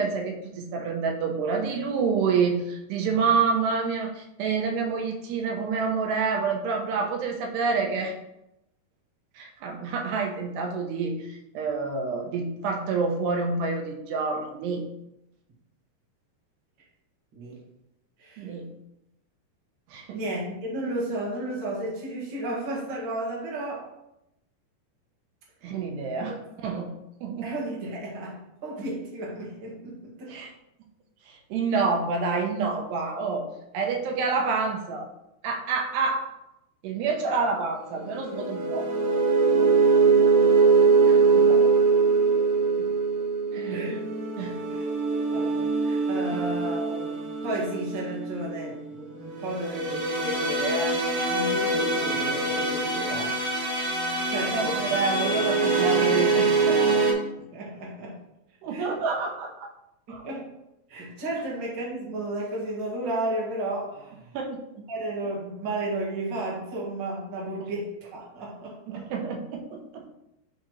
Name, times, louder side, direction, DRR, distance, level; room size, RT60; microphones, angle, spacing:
voice 1, 0.0-8.2 9.4-14.8 18.4-18.7 19.9-20.2 25.6-26.3 26.6-26.9 27.2-27.5 30.3-30.5 31.3-33.5 33.7-35.1 35.4-36.3 36.8-38.9 41.1-41.5 42.8-42.9 43.5-43.9 44.4-44.6 46.3-46.4 54.5-56.8 58.6-59.7 60.1-60.2 64.3-64.6 69.0-69.6 69.9-70.1, right 4 dB, 85° right, 2 dB, 3.0 m, -28 dB
voice 2, 18.2-18.5 20.1-23.9 27.4-30.3 39.8-39.9 41.5-41.6 43.7-44.0 44.7-44.8 45.3-51.0 51.3-53.5 54.3-54.8 57.4-58.2 58.7-58.9 60.1-60.5 60.9-64.3 64.9-69.1, right 1 dB, 40° right, -4 dB, 1.7 m, -33 dB
sound 1, 37.9-57.1, right 4 dB, 70° right, 2.5 m, -23 dB
11.0 x 3.8 x 3.1 m, 0.85 s
omnidirectional pair, 4.7 m